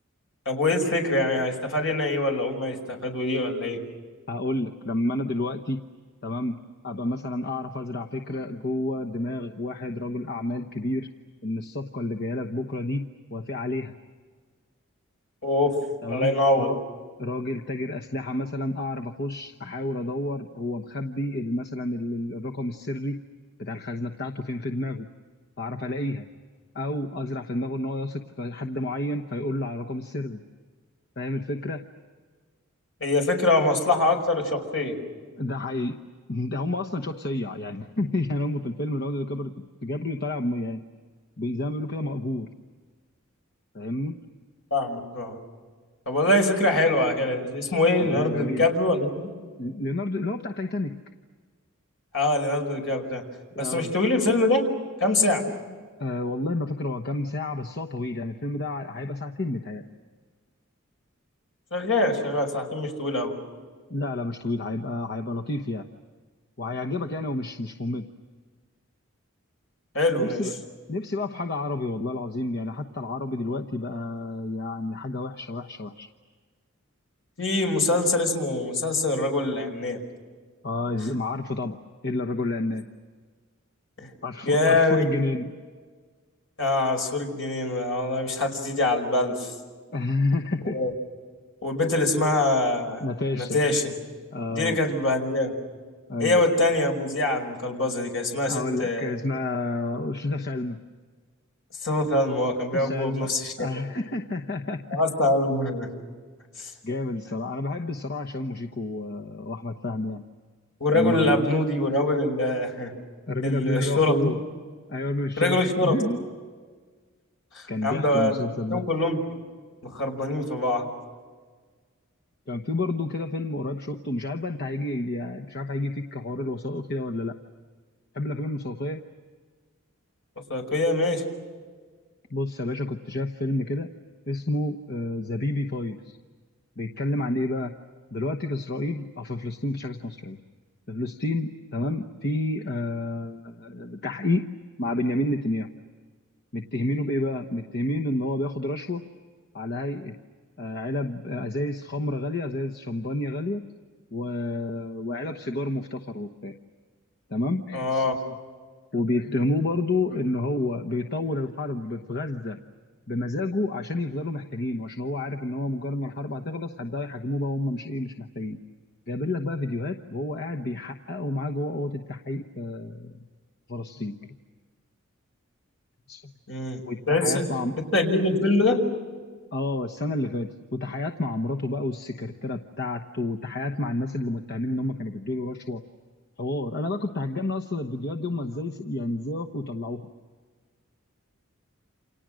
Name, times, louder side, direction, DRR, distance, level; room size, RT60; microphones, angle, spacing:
voice 1, 0.5-3.8 15.4-15.8 16.1-16.7 33.0-35.0 44.7-45.4 46.1-49.3 52.1-53.2 53.6-54.6 55.0-55.5 61.7-63.3 69.9-70.4 77.4-80.0 84.0-84.1 84.4-85.1 86.6-89.5 90.6-90.9 91.6-93.0 93.3-93.9 94.5-95.5 96.2-99.2 101.8-103.7 104.9-105.9 106.6-106.7 110.8-112.9 113.4-114.3 115.4-116.0 117.5-118.4 118.7-119.2 119.8-120.9 130.5-131.3 157.7-158.1 176.5-177.4 177.9-178.8, left 2 dB, 70° left, 3 dB, 5.3 m, -24 dB
voice 2, 4.3-5.8 6.2-6.6 6.8-11.1 11.4-14.0 16.0-16.8 17.2-23.2 23.6-25.1 25.6-26.2 26.7-30.4 31.2-31.8 35.4-36.0 36.3-39.5 39.8-40.8 41.4-42.5 43.7-44.2 48.0-48.7 49.6-50.9 53.5-53.9 56.0-59.8 63.9-65.9 66.6-68.1 70.2-70.5 70.9-76.1 80.6-81.8 82.0-82.9 84.2-85.5 89.9-90.8 93.0-93.6 94.3-94.8 96.1-96.4 98.5-100.8 102.7-103.3 103.6-104.8 106.8-110.2 110.9-111.5 113.3-114.4 114.9-116.3 117.7-118.9 122.5-127.3 128.1-129.0 132.3-133.9 134.3-136.2 136.8-137.7 138.1-140.4 140.9-144.4 144.8-145.7 146.5-149.0 149.5-150.1 150.6-153.6 154.1-156.5 157.3-158.1 158.9-162.6 163.1-168.6 169.1-173.2 173.7-174.4 176.1-176.3 176.9-177.8 179.5-185.8 186.4-190.1, left 2 dB, 50° left, 3 dB, 1.1 m, -30 dB
29.5 x 28.0 x 6.4 m, 1.5 s
head